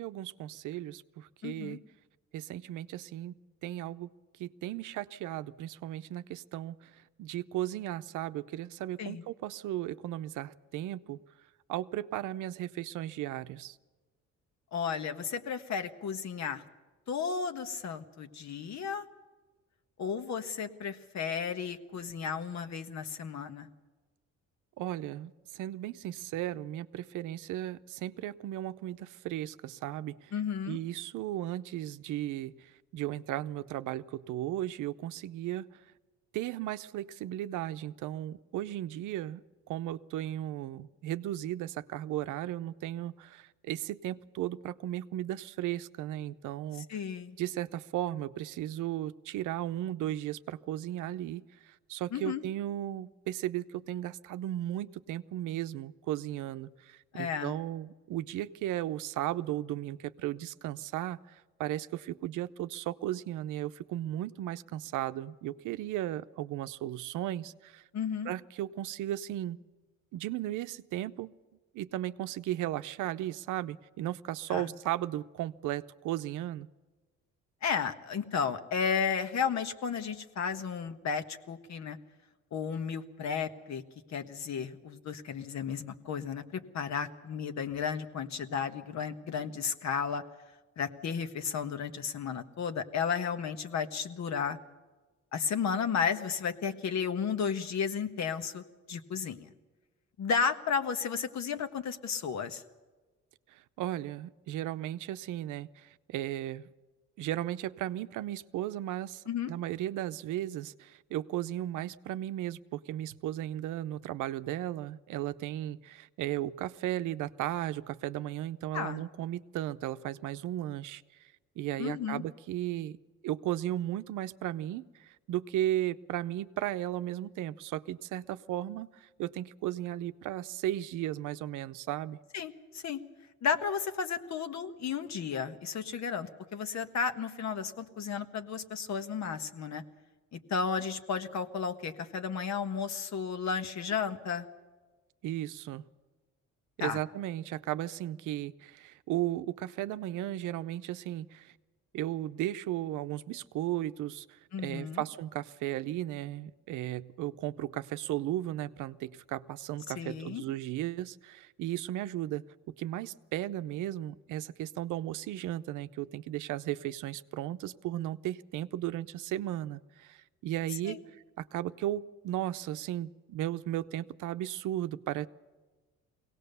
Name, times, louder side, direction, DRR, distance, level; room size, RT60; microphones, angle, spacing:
voice 1, 0.0-1.8 2.3-3.3 3.6-4.1 4.4-6.9 7.2-11.2 11.7-13.8 24.8-30.3 30.7-35.7 36.3-39.4 39.7-46.9 47.4-67.8 68.2-69.6 70.1-71.3 71.7-76.7 103.5-106.6 107.2-121.0 121.6-123.0 123.2-132.2 145.2-145.8 146.8-151.5 151.9-162.4 162.8-171.0 171.4-175.3, right 13 dB, 85° right, 13 dB, 0.7 m, -35 dB
voice 2, 1.4-1.8 9.0-9.2 14.7-16.6 17.1-19.0 20.0-23.7 30.3-30.8 46.8-47.4 52.1-52.4 57.1-57.6 67.9-68.3 74.5-74.7 77.6-82.0 82.5-83.8 84.1-90.2 90.8-94.6 95.3-99.5 100.2-102.6 109.3-109.5 118.7-119.0 121.8-122.2 132.3-133.0 133.4-139.8 140.3-144.5 146.8-147.0 154.5-155.0 159.9-160.4 170.9-171.0, left 6 dB, 65° left, 9 dB, 1.5 m, -33 dB
22.5 x 18.0 x 6.8 m, 1.3 s
cardioid pair, 90°, 30 cm